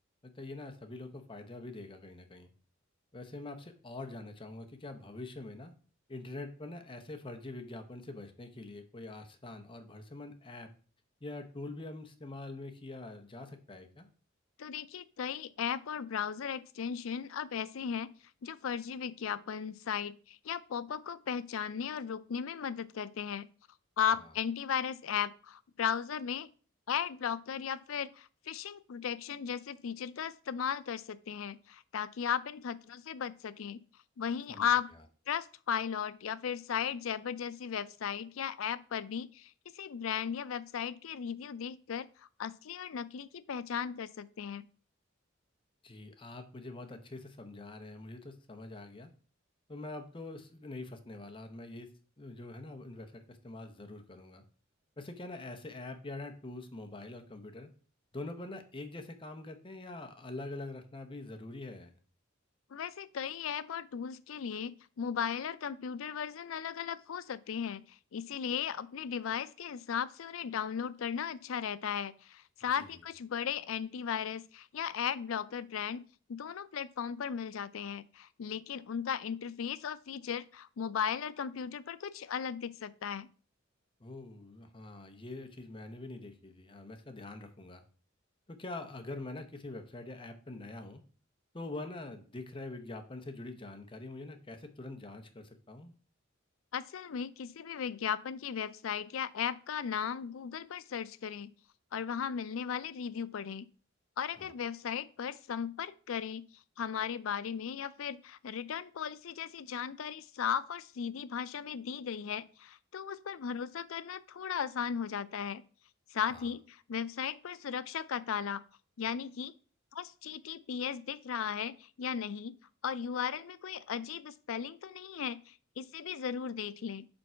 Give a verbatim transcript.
लगता है ये ना सभी लोग को फ़ायदा भी देगा कहीं न कहीं। वैसे मैं आपसे और जानना चाहूँगा कि क्या भविष्य में ना इंटरनेट पर ना ऐसे फर्जी विज्ञापन से बचने के लिए कोई आसान और भरोसेमंद ऐप या टूल भी हम इस्तेमाल में किया जा सकता है क्या? तो देखिए कई ऐप और ब्राउजर एक्सटेंशन अब ऐसे हैं जो फर्जी विज्ञापन, साइट या पॉपअप को पहचानने और रोकने में मदद करते हैं। आप हाँ। एंटीवायरस ऐप, ब्राउजर में एड ब्लॉकर या फिर फिशिंग प्रोटेक्शन जैसे फीचर का इस्तेमाल कर सकते हैं ताकि आप इन खतरों से बच सकें। वहीं समझ आप गया। ट्रस्ट पायलट या फिर साइट जैपर जैसी वेबसाइट या ऐप पर भी किसी ब्रांड या वेबसाइट के रिव्यू देखकर असली और नकली की पहचान कर सकते हैं। जी, आप मुझे बहुत अच्छे से समझा रहे हैं, मुझे तो समझ आ गया। तो मैं अब तो स नहीं फँसने वाला और मैं ये स जो है ना इन वेबसाइट का इस्तेमाल ज़रूर करूँगा। वैसे क्या ना ऐसे ऐप या ना टूल्स मोबाइल और कंप्यूटर दोनों पर ना एक जैसे काम करते हैं या अलग-अलग रखना भी ज़रूरी है? वैसे कई ऐप और टूल्स के लिए मोबाइल और कंप्यूटर वर्जन अलग-अलग हो सकते हैं, इसीलिए अपने डिवाइस के हिसाब से उन्हें डाउनलोड करना अच्छा रहता है। साथ ही जी। कुछ बड़े एंटीवायरस या एड ब्लॉकर ब्रांड दोनों प्लेटफॉर्म पर मिल जाते हैं, लेकिन उनका इंटरफेस और फीचर मोबाइल और कंप्यूटर पर कुछ अलग दिख सकता है। ओह! हाँ, ये चीज़ मैंने भी नहीं देखी थी। हाँ, मैं इसका ध्यान रखूँगा। तो क्या अगर मैं ना किसी वेबसाइट या ऐप पर नया हूँ, तो वह ना दिख रहे विज्ञापन से जुड़ी जानकारी मुझे ना कैसे तुरंत जाँच कर सकता हूँ? असल में किसी भी विज्ञापन की वेबसाइट या ऐप का नाम गूगल पर सर्च करें और वहां मिलने वाले रिव्यू पढ़ें। और अगर हाँ। वेबसाइट पर संपर्क करें हमारे बारे में या फिर रिटर्न पॉलिसी जैसी जानकारी साफ और सीधी भाषा में दी गई है, तो उस पर भरोसा करना थोड़ा आसान हो जाता है। साथ ही हाँ। वेबसाइट पर सुरक्षा का ताला यानी कि H T T P S दिख रहा है या नहीं और यू आर एल में कोई अजीब स्पेलिंग तो नहीं है, इसे भी जरूर देख लें।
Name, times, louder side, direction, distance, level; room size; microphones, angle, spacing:
voice 1, 0.2-2.5 3.1-5.7 6.1-10.7 11.2-14.1 24.1-24.2 34.5-34.7 45.8-49.1 49.7-51.9 52.2-54.4 55.0-57.7 58.1-61.9 72.7-72.9 84.0-87.8 88.5-91.0 91.5-95.9 104.4-104.5 116.3-116.5, left 2 dB, 25° left, 0.8 m, -44 dB
voice 2, 14.6-18.1 18.4-23.5 24.0-26.5 26.9-33.8 34.2-34.9 35.3-44.6 62.7-76.0 76.3-83.3 96.7-101.5 101.9-103.7 104.2-106.5 106.8-115.6 116.1-118.6 119.0-119.5 119.9-122.6 122.8-127.1, left 7 dB, 85° left, 0.4 m, -36 dB
5.2 x 4.6 x 5.6 m
head